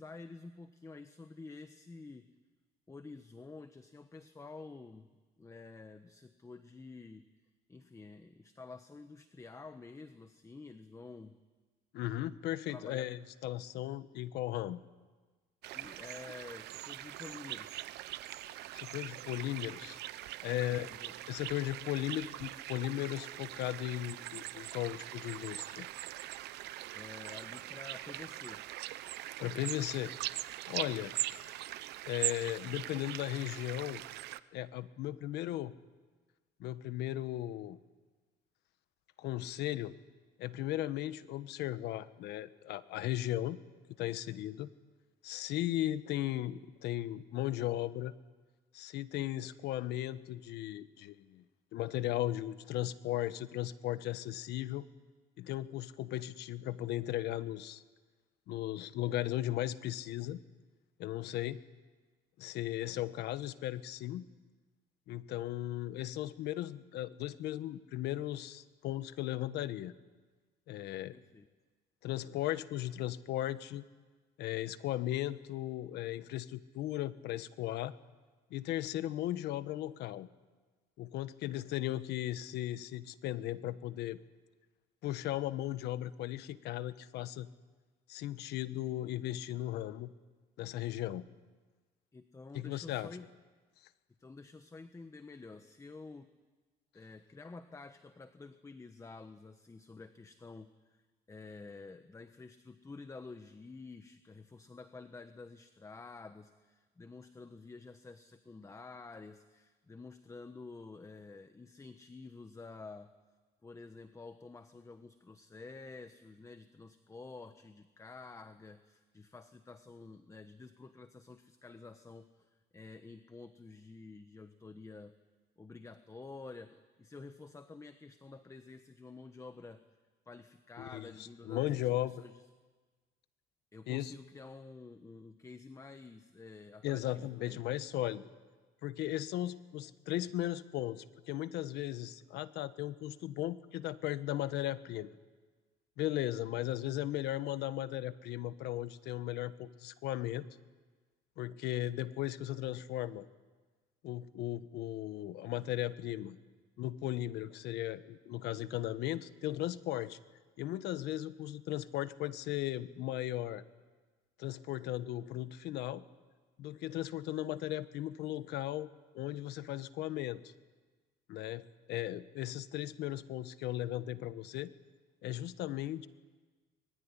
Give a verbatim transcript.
eles um pouquinho aí sobre esse horizonte, assim, é o pessoal é, do setor de, enfim, é, instalação industrial mesmo, assim, eles vão... Uhum, perfeito. É, instalação em qual ramo? É, setor de polímeros. Setor de polímeros. É, é setor de polímeros, polímeros focado em, em qual tipo de indústria? É, ali para P V C. Para P V C. Olha, é, dependendo da região, é, a, meu primeiro, meu primeiro conselho é primeiramente observar, né, a, a região que está inserido, se tem, tem mão de obra, se tem escoamento de, de, de material de, de transporte, se o transporte é acessível e tem um custo competitivo para poder entregar nos, nos lugares onde mais precisa. Eu não sei se esse é o caso, espero que sim. Então, esses são os primeiros, dois primeiros, primeiros pontos que eu levantaria. É, transporte, custo de transporte, é, escoamento, é, infraestrutura para escoar. E terceiro, mão de obra local. O quanto que eles teriam que se, se despender para poder puxar uma mão de obra qualificada que faça sentido investir no ramo nessa região. Então, o que, que você acha? En... Então, deixa eu só entender melhor. Se eu é, criar uma tática para tranquilizá-los assim, sobre a questão é, da infraestrutura e da logística, reforçando a qualidade das estradas, demonstrando vias de acesso secundárias, demonstrando é, incentivos a, por exemplo, a automação de alguns processos, né, de transporte, de carga, de facilitação, né, de desburocratização de fiscalização é, em pontos de, de auditoria obrigatória. E se eu reforçar também a questão da presença de uma mão de obra qualificada, de mão de obra, eu consigo Isso. criar um, um case mais... É, Exatamente, mais sólido. Porque esses são os, os três primeiros pontos. Porque muitas vezes, ah tá, tem um custo bom porque está perto da matéria-prima. Beleza, mas às vezes é melhor mandar a matéria-prima para onde tem um melhor ponto de escoamento. Porque depois que você transforma o, o, o, a matéria-prima no polímero, que seria, no caso, encanamento, tem o transporte. E muitas vezes o custo do transporte pode ser maior transportando o produto final do que transportando a matéria-prima para o local onde você faz o escoamento, né? É, esses três primeiros pontos que eu levantei para você é justamente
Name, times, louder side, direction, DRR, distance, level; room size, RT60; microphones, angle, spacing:
voice 1, 0.0-2.3 2.9-5.1 5.4-7.3 7.7-11.4 12.7-13.1 15.7-17.9 20.5-21.2 26.9-28.6 30.9-31.2 71.1-71.5 92.1-93.3 94.2-96.3 96.9-113.1 113.6-125.1 125.6-129.8 130.3-132.4 133.7-137.8, left 3 dB, 20° left, 9 dB, 1.2 m, -50 dB
voice 2, 11.9-14.8 18.4-20.0 20.4-20.9 21.3-25.9 29.4-30.1 30.7-31.1 32.0-34.0 34.5-35.7 36.6-37.8 39.2-39.9 40.4-43.6 44.0-44.7 45.2-48.1 48.7-51.4 51.7-54.9 55.4-57.8 58.5-60.4 61.0-61.6 62.4-64.3 65.1-69.9 70.7-71.1 72.0-73.8 74.4-77.9 78.5-80.3 81.0-84.2 85.0-87.5 88.1-90.1 90.6-91.3 92.5-93.1 130.8-132.2 133.9-134.1 136.8-138.2 138.8-145.1 146.0-150.5 151.4-153.3 154.0-156.4 156.8-160.2 160.6-163.6 164.4-166.0 166.6-168.9 169.1-170.5 171.3-174.7 175.2-176.1, left 14 dB, 80° left, 13 dB, 1.3 m, -36 dB
sound 1, 15.6-34.4, right 15 dB, 80° right, 0.8 m, -42 dB
24.5 x 21.0 x 10.0 m, 1.3 s
cardioid pair, 110°, 17 cm